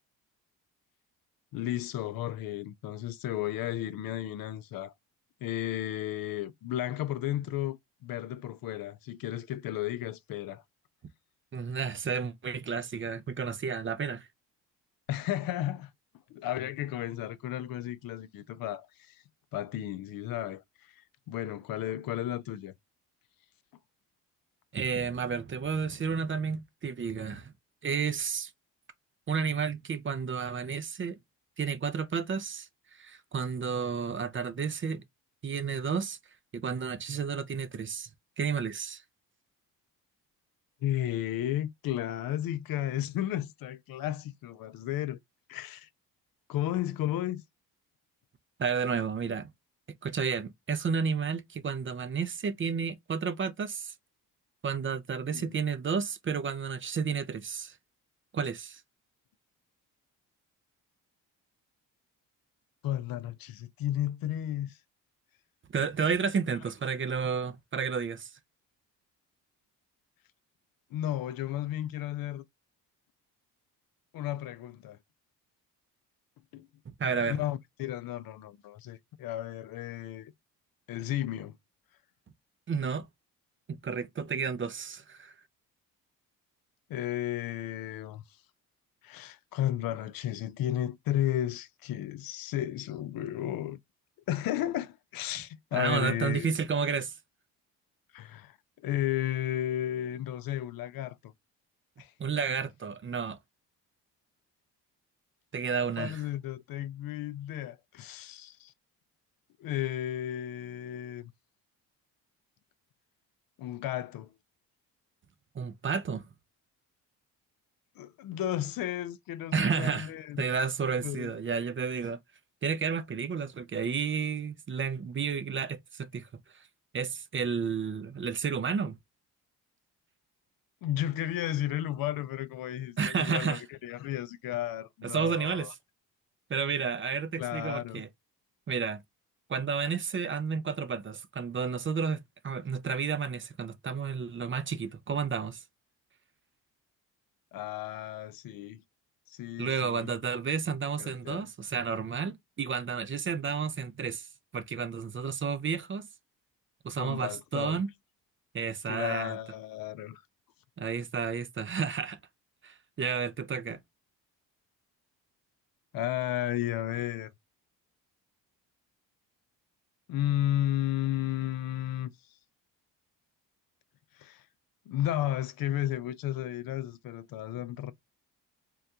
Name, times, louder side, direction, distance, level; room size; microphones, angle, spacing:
voice 1, 1.5-4.9 5.4-10.6 15.1-15.9 16.3-19.2 19.5-22.7 40.8-45.2 45.5-45.9 46.5-47.4 55.3-55.5 62.8-64.8 70.9-72.4 74.1-75.0 76.5-76.7 77.3-80.3 80.9-81.6 86.9-88.2 89.0-93.8 94.3-96.6 98.1-98.6 98.8-101.3 102.0-102.1 106.0-108.7 109.6-111.3 113.6-114.3 118.0-120.5 121.0-121.3 130.8-135.7 137.4-138.0 147.5-148.8 149.3-150.1 151.0-151.5 157.0-157.8 158.9-160.2 165.9-167.3 170.1-172.1 174.2-174.4 174.9-177.9, left 12 dB, 60° left, 0.5 m, -33 dB
voice 2, 11.5-14.3 24.7-27.5 27.8-28.5 29.3-31.2 31.6-32.7 33.0-35.0 35.4-36.2 36.5-38.1 38.4-39.0 48.6-49.5 50.0-53.9 54.6-57.7 58.3-58.8 65.7-68.3 76.9-77.4 82.7-83.1 83.7-85.3 95.7-97.1 102.2-103.4 105.5-106.2 115.6-116.3 119.5-120.1 120.4-122.2 122.6-126.3 126.9-129.0 133.0-133.6 135.1-135.7 136.5-138.1 138.7-139.0 139.5-145.6 149.6-154.3 154.5-156.1 156.8-157.9 158.5-159.4 160.8-162.2 162.6-163.8, right 6 dB, 30° right, 0.5 m, -31 dB
3.7 x 2.2 x 2.7 m
supercardioid pair, 60°, 39 cm